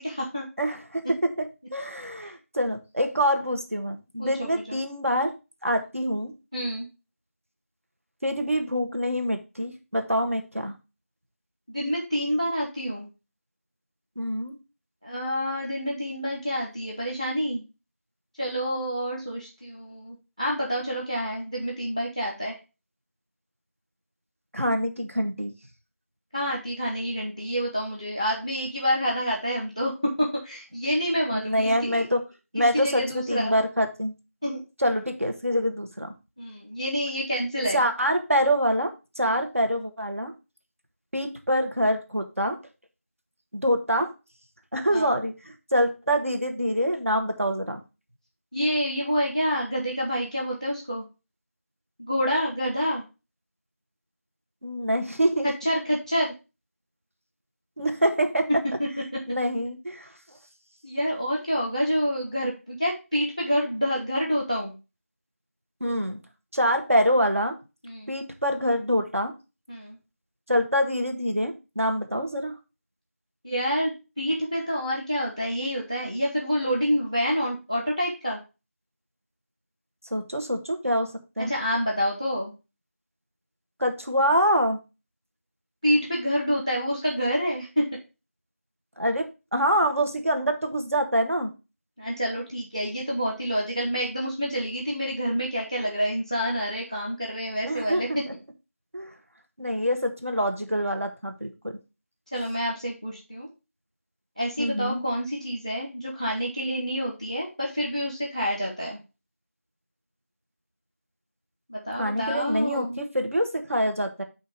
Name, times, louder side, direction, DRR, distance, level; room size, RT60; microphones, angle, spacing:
voice 1, 0.0-0.5 2.2-2.3 4.2-4.8 6.5-6.9 11.7-13.1 15.0-17.6 18.4-22.6 26.3-32.1 32.7-33.6 34.4-34.6 36.4-37.8 44.9-45.1 48.5-51.0 52.0-53.0 55.4-56.3 60.8-64.7 67.8-68.1 69.7-70.0 73.4-78.4 81.5-82.5 85.8-87.9 92.0-98.1 102.3-103.5 104.4-109.0 111.7-113.0, equal, 20° right, -2 dB, 0.9 m, -28 dB
voice 2, 0.6-1.4 1.7-5.3 5.6-6.3 8.2-10.7 14.2-14.6 24.5-25.5 31.3-32.2 32.5-34.1 34.8-36.1 37.7-40.3 41.1-42.6 43.5-44.1 44.7-45.3 45.7-47.8 54.6-55.5 57.8-58.5 59.3-60.1 65.8-66.2 66.5-67.5 68.1-69.3 70.5-72.5 80.1-81.1 81.4-81.5 83.8-84.8 89.0-91.5 97.7-98.0 98.3-98.4 98.9-99.1 99.6-101.5 104.6-105.0 111.9-114.2, equal, 65° right, 5 dB, 1.5 m, -25 dB
8.6 x 2.9 x 5.0 m, 0.29 s
figure-of-eight pair, 175°, 8 cm